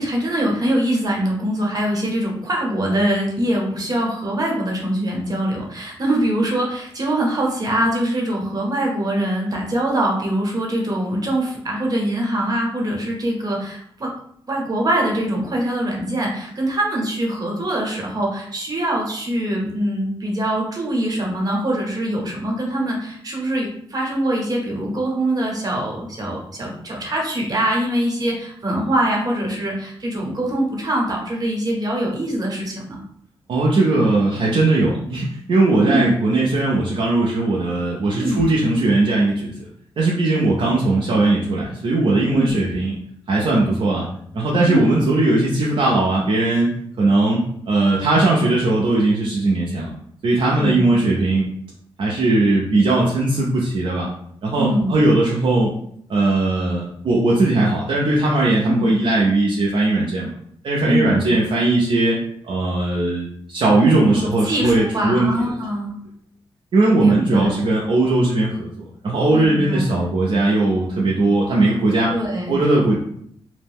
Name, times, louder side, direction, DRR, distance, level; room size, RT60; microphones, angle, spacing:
voice 1, 0.0-14.1 14.5-33.0 35.8-36.1 38.1-38.4 42.3-42.7 44.6-45.1 50.5-51.0 54.5-55.1 58.7-59.0 60.9-61.3 64.1-66.0 67.0-67.6 69.3-70.0 72.1-72.6, right 1 dB, 40° right, -1 dB, 1.0 m, -23 dB
voice 2, 33.5-39.5 40.0-43.0 43.3-44.1 44.3-46.7 47.0-49.9 50.2-51.5 52.0-54.1 54.4-55.7 56.1-60.3 60.6-62.2 62.4-65.3 66.7-72.1 72.5-72.9, right 2 dB, 60° right, -4 dB, 0.5 m, -18 dB
2.6 x 2.0 x 3.5 m, 0.68 s
cardioid pair, 80°, 10 cm